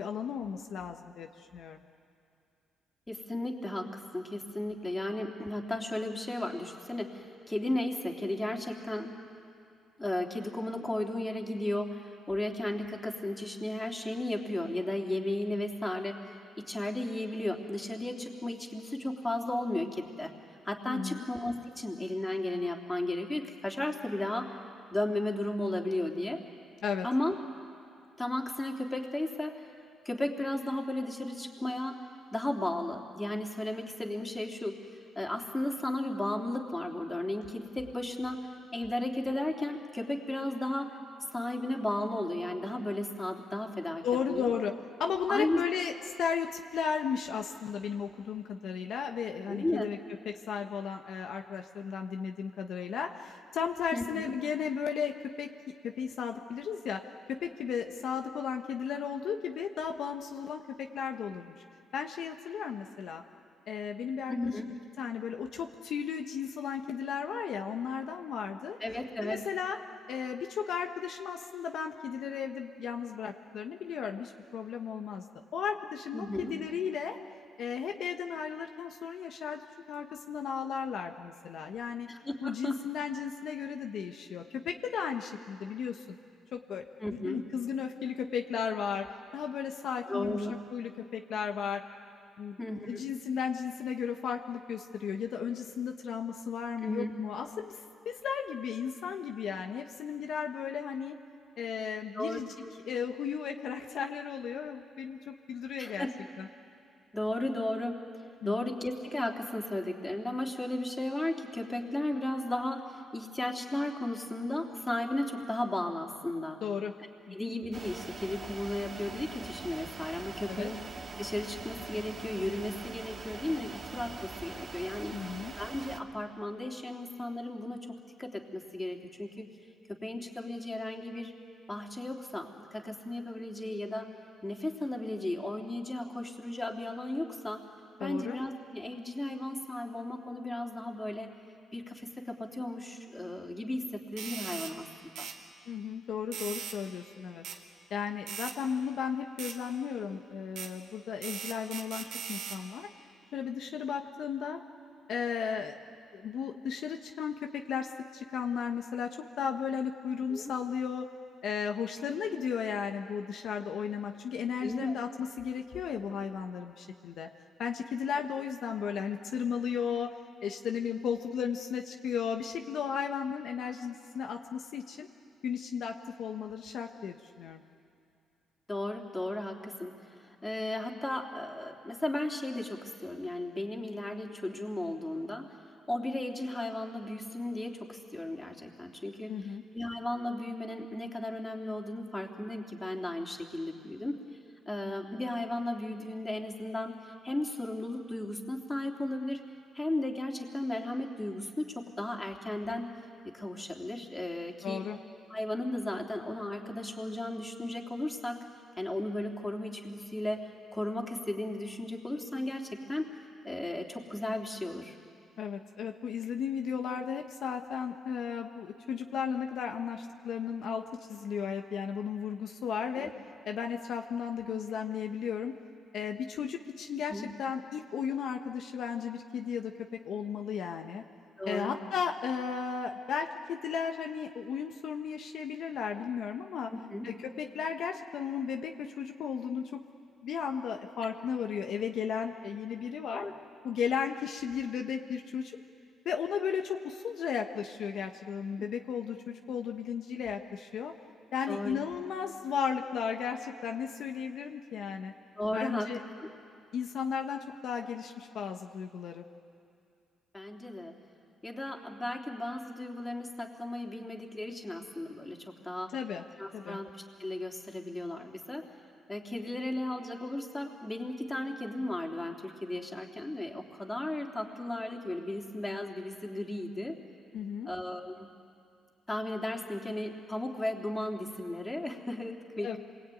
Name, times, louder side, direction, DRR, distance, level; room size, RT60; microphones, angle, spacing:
voice 1, 0.0-1.8 20.9-21.2 26.8-27.1 44.0-44.7 45.0-45.9 46.2-50.0 50.2-55.5 55.8-57.0 57.3-61.6 61.9-63.2 63.7-64.5 65.0-68.8 69.2-69.8 70.1-75.2 75.5-77.2 77.6-79.6 79.9-82.1 82.4-86.0 86.5-86.9 87.2-90.4 90.7-91.8 92.4-92.6 92.9-97.8 98.0-101.1 101.6-102.5 102.9-106.1 106.4-106.5 108.4-108.7 116.6-116.9 117.3-117.4 120.5-120.7 125.1-125.5 138.0-138.4 145.6-147.4 147.9-152.9 153.3-154.6 155.1-155.8 156.1-161.1 161.4-167.3 167.6-170.1 170.4-175.1 175.4-177.6 189.3-189.6 204.6-205.0 215.4-223.1 223.4-225.5 225.9-231.0 231.5-236.7 237.0-239.7 240.2-243.3 243.6-245.5 246.0-250.9 251.3-255.1 255.5-256.0 256.7-259.2 265.9-266.2 266.5-266.8 277.3-277.7 282.6-282.8, left 7 dB, 70° left, 4 dB, 1.3 m, -35 dB
voice 2, 3.1-9.1 10.0-16.2 16.6-20.3 20.6-24.5 24.9-26.4 27.0-27.3 28.2-29.6 30.0-32.0 32.3-34.7 35.1-41.0 41.3-44.6 45.3-45.6 49.5-49.9 53.9-54.3 64.3-64.7 68.8-69.4 76.1-76.5 82.1-82.8 87.0-87.4 90.1-90.6 92.6-93.1 96.8-97.1 102.1-102.4 105.8-106.1 107.1-116.6 117.3-120.8 121.2-125.2 125.6-129.5 130.0-131.3 131.7-134.1 134.4-137.7 138.0-141.3 141.7-144.9 145.2-145.3 160.3-160.5 164.6-165.0 178.7-179.9 180.2-185.5 185.9-189.4 189.7-194.2 194.7-197.0 197.2-199.4 199.7-202.9 203.3-204.8 205.3-208.4 208.8-213.1 213.4-215.0 223.0-223.1 227.1-227.3 231.4-231.8 236.7-237.0 243.1-243.3 248.6-248.7 251.5-251.8 255.4-255.9 256.2-256.3 260.3-260.9 261.4-265.9 266.4-266.9 267.2-268.7 269.1-277.0 277.6-278.3 279.1-282.8, left 1 dB, 15° left, 2 dB, 3.1 m, -35 dB
sound 1, 117.7-126.0, right 4 dB, 40° right, 1.9 m, -43 dB
sound 2, 144.2-144.7 145.2-145.4 146.3-146.8 147.4-147.6 148.3-148.6 149.4-149.6 150.6-150.7 151.2-152.6, right 7 dB, 80° right, 2.5 m, -39 dB
26.5 x 22.0 x 9.3 m, 2.4 s
cardioid pair, 90°, 0 cm